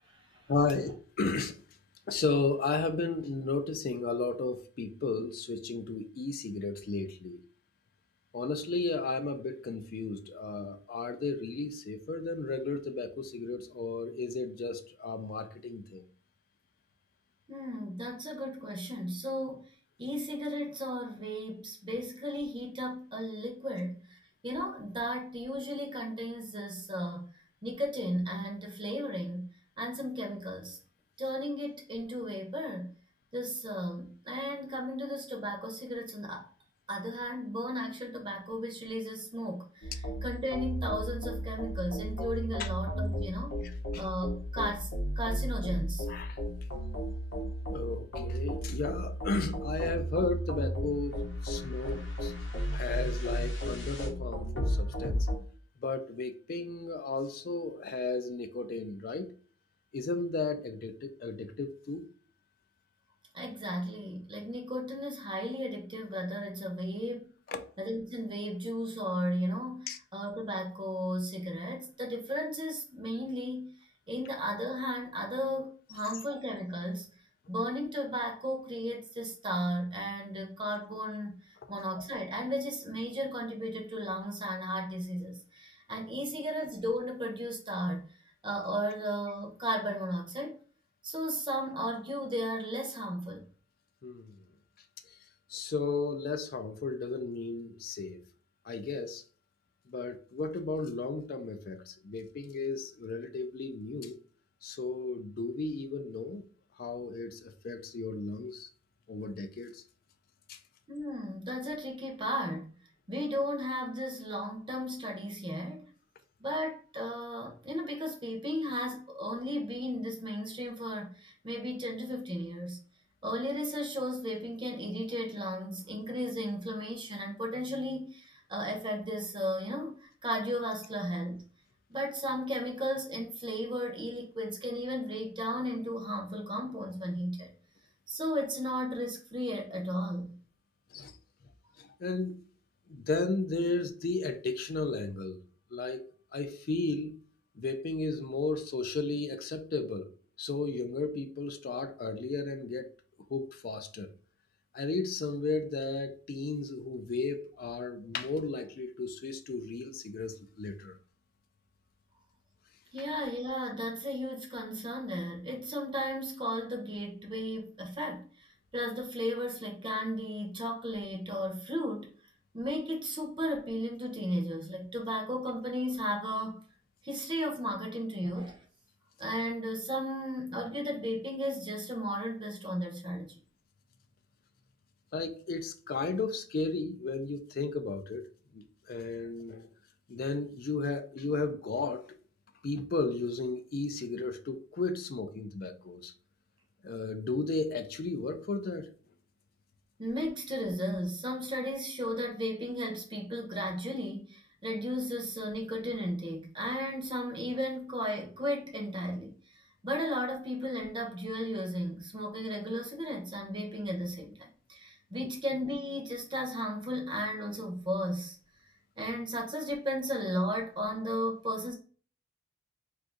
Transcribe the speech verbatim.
Hi. So I have been noticing a lot of people switching to e-cigarettes lately. Honestly, I'm a bit confused. Uh, are they really safer than regular tobacco cigarettes, or is it just a marketing thing? Hmm, that's a good question. So, e-cigarettes or vapes basically heat up a liquid, you know, that usually contains this uh, nicotine and flavoring and some chemicals, turning it into vapor. This um, and coming to this tobacco cigarettes on the o- other hand, burn actual tobacco which releases smoke containing thousands of chemicals, including a lot of, you know, uh, cars- carcinogens. Okay, yeah, I have heard tobacco smokes has like hundred of harmful substance, but vaping also has nicotine, right? Isn't that addictive, addictive too? Exactly. Like nicotine is highly addictive, whether it's a vape, whether it's in vape juice or, you know, uh, tobacco, cigarettes. The difference is mainly in the other hand, other harmful chemicals. Burning tobacco creates this tar and carbon monoxide, and which is major contributor to lungs and heart diseases. And e-cigarettes don't produce tar uh, or uh, carbon monoxide, so some argue they are less harmful. So less harmful doesn't mean safe, I guess. But what about long-term effects? Vaping is relatively new, so do we even know how it affects your lungs over decades? Hmm, that's a tricky part. We don't have this long-term studies yet, but uh, you know because vaping has only been this mainstream for maybe ten to fifteen years. Early research shows vaping can irritate lungs, increase the inflammation, and potentially uh, affect this uh, you know cardiovascular health. But some chemicals in flavored e-liquids can even break down into harmful compounds when heated. So it's not risk-free at at all. And then there's the addictional angle. Like, I feel vaping is more socially acceptable. So, younger people start earlier and get hooked faster. I read somewhere that teens who vape are more likely to switch to real cigarettes later. Yeah, yeah, that's a huge concern there. It's sometimes called the gateway effect. Plus, the flavors like candy, chocolate, or fruit make it super appealing to teenagers. Like, tobacco companies have a history of marketing to youth, and uh, some argue that vaping is just a modern twist on that strategy. Like, it's kind of scary when you think about it, and then you have you have got people using e-cigarettes to quit smoking tobaccos. Uh, do they actually work for that? Mixed results. Some studies show that vaping helps people gradually reduce this uh, nicotine intake, and some even qui- quit entirely. But a lot of people end up dual using, smoking regular cigarettes and vaping at the same time, which can be just as harmful and also worse. And success depends a lot on the person's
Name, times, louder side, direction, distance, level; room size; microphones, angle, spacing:
voice 1, 0.5-1.6 2.1-7.4 8.3-16.1 42.6-42.7 46.1-46.4 47.7-52.3 52.7-55.3 55.8-59.3 59.9-62.1 67.5-67.7 69.9-70.0 94.0-94.4 95.5-98.2 98.7-99.2 99.9-104.2 104.6-106.5 106.8-108.7 109.1-109.8 110.5-110.6 140.9-141.1 141.8-142.4 142.9-145.4 145.7-147.2 147.6-150.1 150.4-152.9 153.3-154.1 154.7-161.0 185.1-188.2 188.5-189.7 190.1-192.0 192.6-196.1 196.8-198.9, left 3 dB, 50° left, 0.3 m, -34 dB
voice 2, 17.5-19.6 20.0-27.2 27.6-29.5 29.8-30.8 31.2-32.9 33.3-36.5 36.9-43.6 44.0-44.9 45.2-46.1 63.3-67.3 67.8-73.7 74.1-77.1 77.5-88.0 88.4-90.6 91.0-93.4 110.9-112.7 113.1-115.8 116.4-122.8 123.2-131.4 131.9-137.5 138.1-140.3 162.9-172.1 172.5-176.6 177.0-178.6 179.2-183.3 200.0-218.4 219.0-221.7, equal, 25° right, 0.6 m, -35 dB
sound 1, 39.8-55.4, equal, 75° left, 0.7 m, -34 dB
2.5 x 2.4 x 3.7 m
head